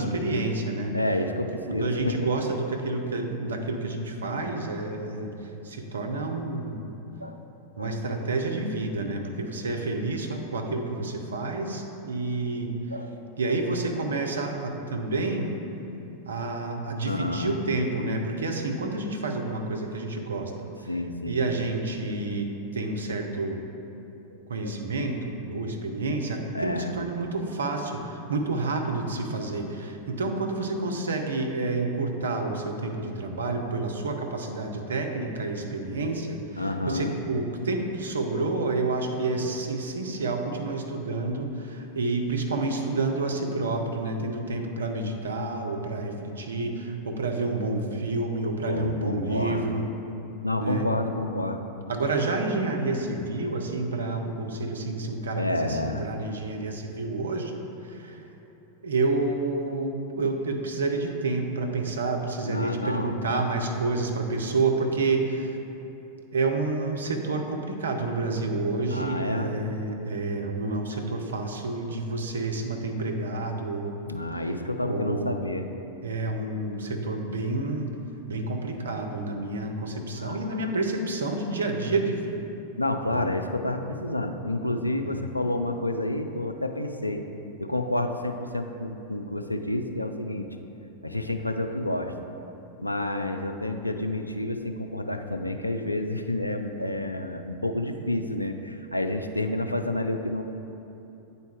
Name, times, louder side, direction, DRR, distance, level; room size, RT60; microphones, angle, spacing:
voice 1, 0.0-0.9 1.7-5.3 5.6-6.8 7.8-12.7 13.4-15.5 16.3-20.5 21.2-23.6 24.5-25.2 25.4-49.9 50.6-50.9 51.9-57.5 57.8-58.2 58.8-65.6 66.3-73.9 74.8-75.3 76.0-77.9 78.3-82.4 83.1-83.3 85.0-85.2, right 3 dB, 70° right, 3 dB, 0.6 m, -29 dB
voice 2, 0.9-2.3 7.2-7.4 7.8-8.2 12.9-13.1 13.5-13.6 17.0-17.6 20.9-21.4 24.6-24.8 26.5-26.9 36.6-37.2 48.7-49.7 50.4-51.6 55.4-56.0 62.4-63.2 68.9-69.5 74.0-75.7 80.1-80.7 82.8-87.2 87.6-90.5 91.0-92.1 92.8-100.4, left 1 dB, 85° left, 5 dB, 0.4 m, -29 dB
9.2 x 4.1 x 3.4 m, 3.0 s
figure-of-eight pair, 90°, 0 cm